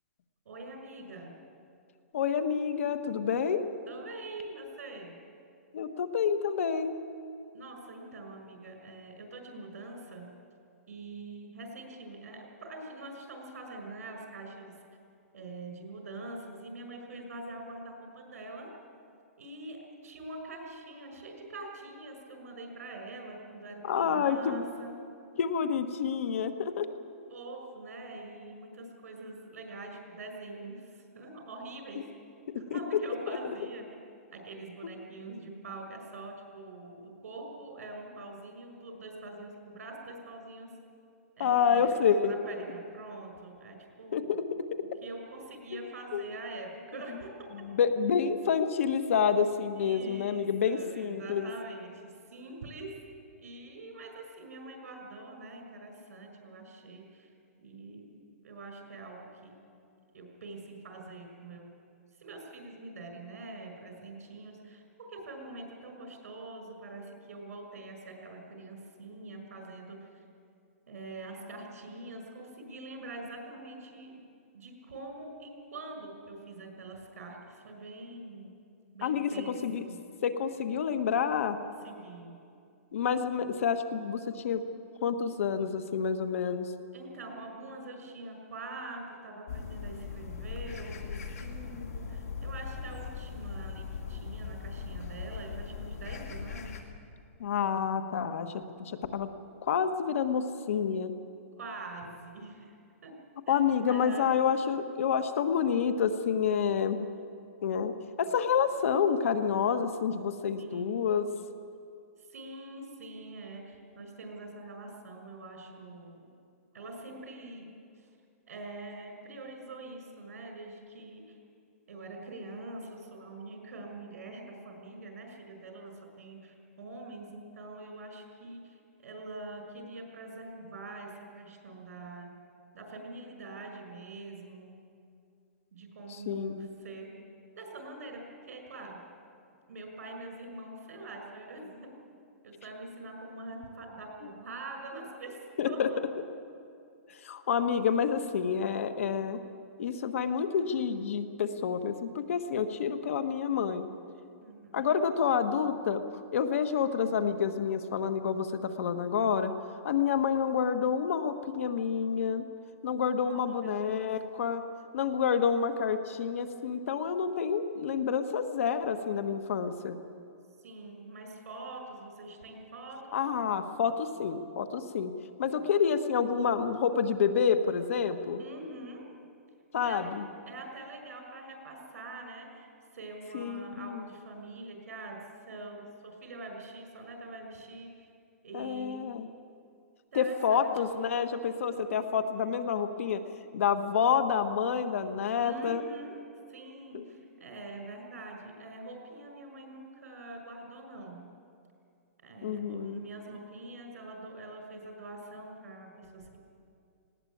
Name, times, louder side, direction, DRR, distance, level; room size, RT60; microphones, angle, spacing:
voice 1, 0.4-1.3 3.9-5.2 7.5-10.3 10.9-14.7 15.3-18.7 19.4-24.9 27.3-32.1 32.7-33.8 34.3-40.7 41.4-44.3 45.0-47.3 49.7-52.9 53.4-57.3 57.6-58.1 58.4-59.6 60.1-61.6 62.2-64.8 65.1-70.1 70.9-74.2 74.5-78.5 78.9-79.5 79.8-80.0 81.6-82.3 86.9-96.7 101.6-102.7 103.0-103.1 103.5-103.6 103.9-104.3 110.6-111.0 112.2-116.2 116.7-118.1 118.5-121.4 121.9-132.3 132.7-134.7 135.7-137.1 137.6-139.0 139.7-141.9 142.4-145.4 145.7-146.0 154.4-154.9 163.2-164.1 170.6-173.2 178.4-179.1 179.8-180.0 180.5-182.7 182.9-185.2 185.5-188.1 188.4-189.0 190.1-190.7 195.4-196.2 196.5-201.2 202.2-206.4, right 2 dB, 70° right, 3 dB, 6.2 m, -44 dB
voice 2, 2.1-3.6 5.7-6.9 23.8-24.6 25.4-26.9 32.7-32.8 33.3-33.4 41.4-42.4 44.1-44.4 46.1-46.2 47.6-51.5 79.0-79.9 80.2-81.6 82.9-84.6 85.0-86.7 97.4-99.3 99.6-101.1 103.5-107.1 107.6-107.9 108.2-111.3 136.3-136.7 145.6-145.9 147.2-149.4 149.8-153.9 154.7-156.0 156.3-159.5 159.8-162.4 162.8-164.6 164.9-170.0 173.1-175.1 175.4-178.4 179.7-180.3 183.3-184.0 188.5-189.3 190.1-193.2 193.5-195.8 196.9-197.0 202.4-203.0, left 7 dB, 60° left, 9 dB, 1.4 m, -28 dB
sound 1, 89.5-96.8, left 6 dB, 75° left, 2.5 m, -39 dB
19.5 x 18.0 x 8.7 m, 2.4 s
hypercardioid pair, 165°, 8 cm